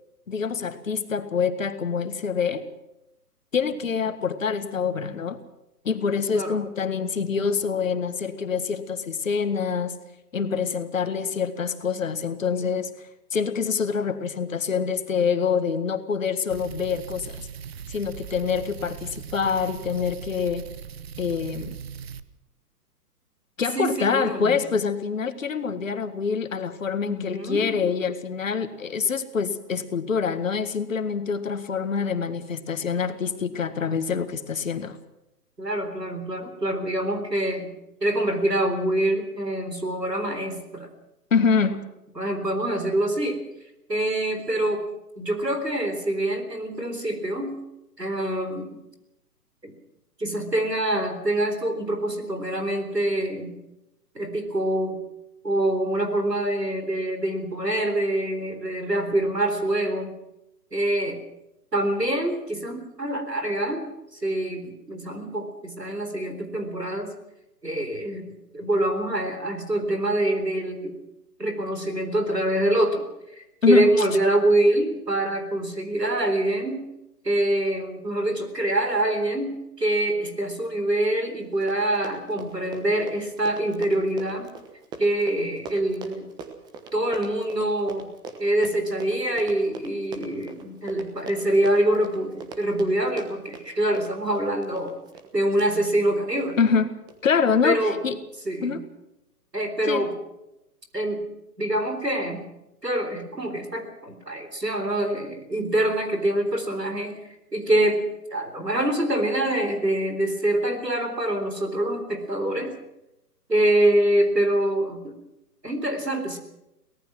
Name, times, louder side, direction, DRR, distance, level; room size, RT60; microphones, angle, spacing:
voice 1, 0.3-2.6 3.5-5.4 5.9-10.0 10.3-12.9 13.3-17.5 17.9-20.6 21.2-21.8 23.6-35.0 41.3-41.8 73.6-73.9 96.6-96.9 97.2-98.2 98.6-98.8 99.8-100.1, left 6 dB, 55° left, 10 dB, 1.9 m, -25 dB
sound 1, 16.5-22.2, right 7 dB, 40° right, 1.0 m, -39 dB
voice 2, 23.8-24.5 27.0-27.7 35.6-37.7 38.0-40.9 42.2-43.4 43.9-44.9 45.2-47.6 48.0-48.8 49.6-49.7 50.2-53.5 54.1-55.0 55.4-60.1 60.7-61.2 61.7-63.9 64.2-67.1 67.6-71.0 71.4-73.0 73.4-76.8 77.2-84.5 85.0-86.3 86.9-88.1 88.4-95.0 95.3-96.6 97.6-98.0 98.5-98.8 99.5-100.1 100.9-101.2 101.6-102.4 102.8-107.2 107.5-108.0 108.3-112.8 113.5-115.1 115.6-116.4, right 1 dB, 90° right, 7 dB, 3.9 m, -25 dB
Run, 81.2-81.3 81.5-96.5 97.1-97.4 97.7-97.8, right 4 dB, 10° right, 1.1 m, -42 dB
24.0 x 18.5 x 6.1 m, 0.90 s
figure-of-eight pair, 130°, 47 cm